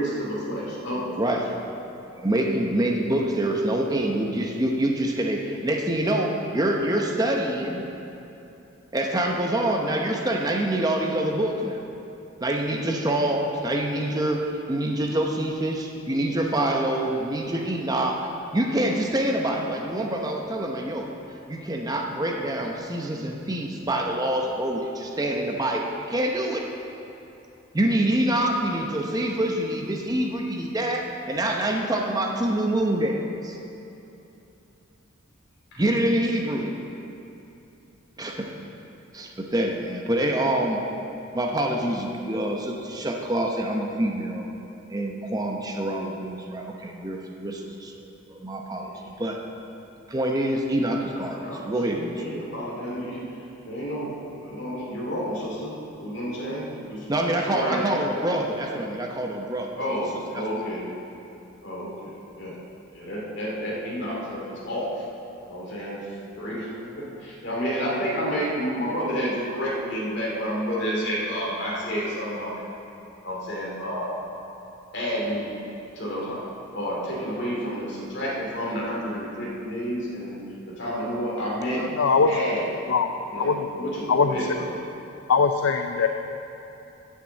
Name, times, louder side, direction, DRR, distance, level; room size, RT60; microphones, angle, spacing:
voice 1, 0.0-1.3 48.8-49.0 51.4-51.7 52.2-53.2 53.7-55.7 56.0-57.1 57.4-57.8 59.8-60.8 61.6-62.6 62.9-65.0 65.5-66.1 66.4-72.5 73.2-74.3 74.9-75.5 75.9-76.4 76.7-80.3 80.7-81.8 82.2-82.7 83.3-84.6, equal, 55° left, -5 dB, 2.5 m, -30 dB
voice 2, 1.2-1.5 2.1-7.8 8.9-11.8 12.4-14.4 14.7-18.2 18.5-21.1 21.5-26.7 27.7-33.6 35.8-36.8 38.2-38.5 39.1-40.8 41.3-44.5 44.9-47.9 48.3-48.9 49.2-49.4 50.1-51.4 51.7-52.3 57.1-59.7 60.3-60.4, right 1 dB, 20° right, 1 dB, 0.7 m, -26 dB
voice 3, 81.8-82.3 82.9-83.1 83.4-83.7 84.1-84.4 85.3-86.1, left 5 dB, 70° left, 6 dB, 0.5 m, -21 dB
9.0 x 7.4 x 7.4 m, 2.9 s
head